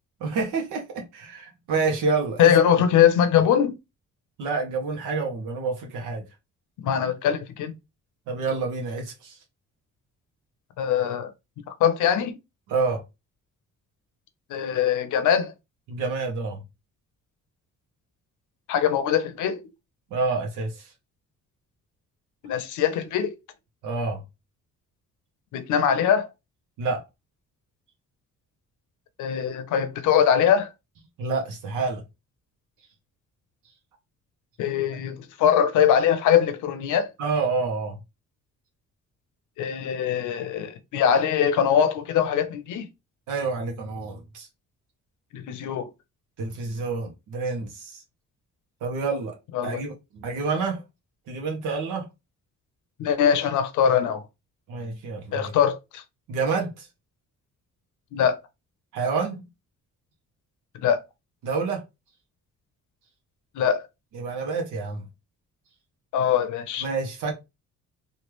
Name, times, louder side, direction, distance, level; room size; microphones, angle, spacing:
voice 1, 0.2-2.5 4.4-6.2 8.3-9.4 12.7-13.0 15.9-16.6 20.1-20.9 23.8-24.2 26.8-27.0 31.2-32.0 37.2-38.0 43.3-44.5 46.4-48.0 48.8-49.3 49.6-50.8 51.3-52.1 54.7-55.5 56.3-56.9 58.9-59.5 61.4-61.8 64.1-65.0 66.8-67.3, right 4 dB, 90° right, 0.9 m, -28 dB
voice 2, 2.4-3.7 6.8-7.7 10.8-11.3 11.7-12.3 14.5-15.5 18.7-19.6 22.4-23.3 25.5-26.3 29.2-30.7 34.6-37.1 39.6-42.9 45.3-45.9 49.5-49.8 53.0-54.2 55.3-56.0 58.1-58.4 60.7-61.0 63.5-63.9 66.1-66.9, left 8 dB, 80° left, 0.7 m, -22 dB
3.2 x 2.4 x 3.0 m
cardioid pair, 90°, 30 cm